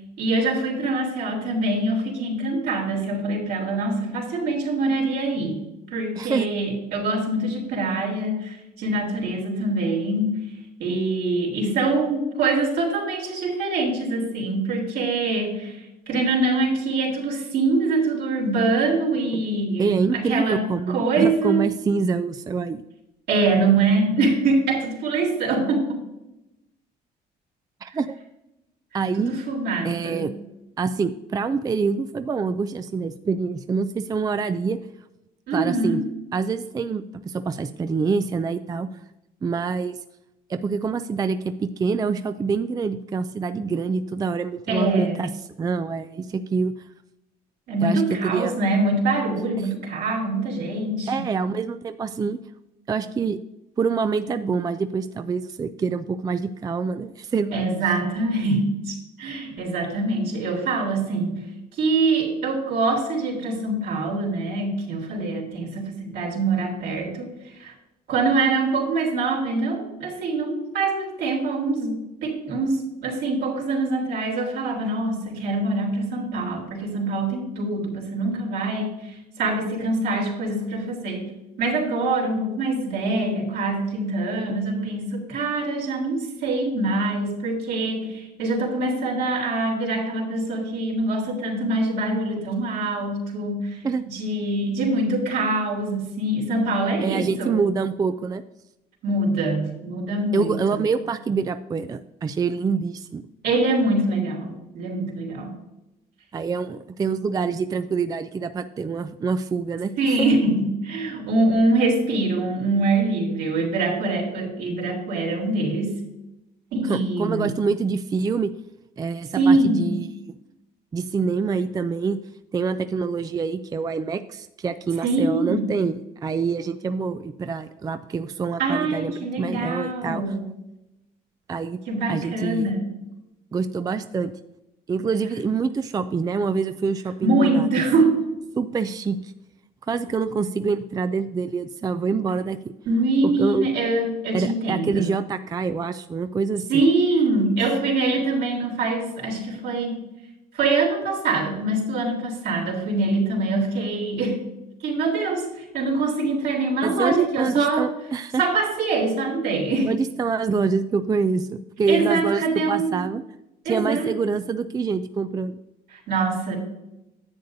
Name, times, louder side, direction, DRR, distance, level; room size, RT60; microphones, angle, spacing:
voice 1, 0.2-5.6 5.9-10.3 10.8-15.8 16.1-20.6 20.9-21.7 23.3-26.0 29.2-30.3 35.5-36.0 44.7-45.2 47.7-51.3 57.5-61.4 61.8-67.7 68.1-72.0 72.2-78.9 79.4-81.3 81.6-97.5 99.0-100.8 103.4-105.5 110.0-116.0 116.7-117.5 119.3-119.9 125.0-125.7 128.6-130.5 131.9-132.9 137.2-138.2 142.8-145.1 146.7-150.0 150.5-154.4 154.8-157.9 158.4-159.9 161.9-163.0 163.6-164.1 165.9-166.6, right 2 dB, 70° right, -1 dB, 3.2 m, -24 dB
voice 2, 6.2-6.5 19.3-19.4 19.8-22.8 27.8-28.2 28.9-29.4 29.8-30.3 30.8-34.8 35.5-36.0 36.3-38.9 39.4-40.0 40.5-45.3 45.6-46.7 47.8-48.0 48.3-48.5 49.6-49.7 51.1-52.4 52.9-53.4 53.8-57.6 84.5-84.6 93.8-94.1 97.0-98.4 100.3-103.2 106.3-110.3 116.8-118.5 119.0-120.1 120.9-122.2 122.5-130.2 131.5-131.8 132.1-132.7 133.5-134.3 134.9-137.7 138.6-139.3 139.9-142.7 143.4-143.7 144.3-146.8 147.6-147.7 156.8-158.4 159.9-163.2 163.7-165.6, right 5 dB, 20° right, 10 dB, 0.4 m, -26 dB
10.5 x 7.9 x 2.7 m, 0.90 s
cardioid pair, 110°, 17 cm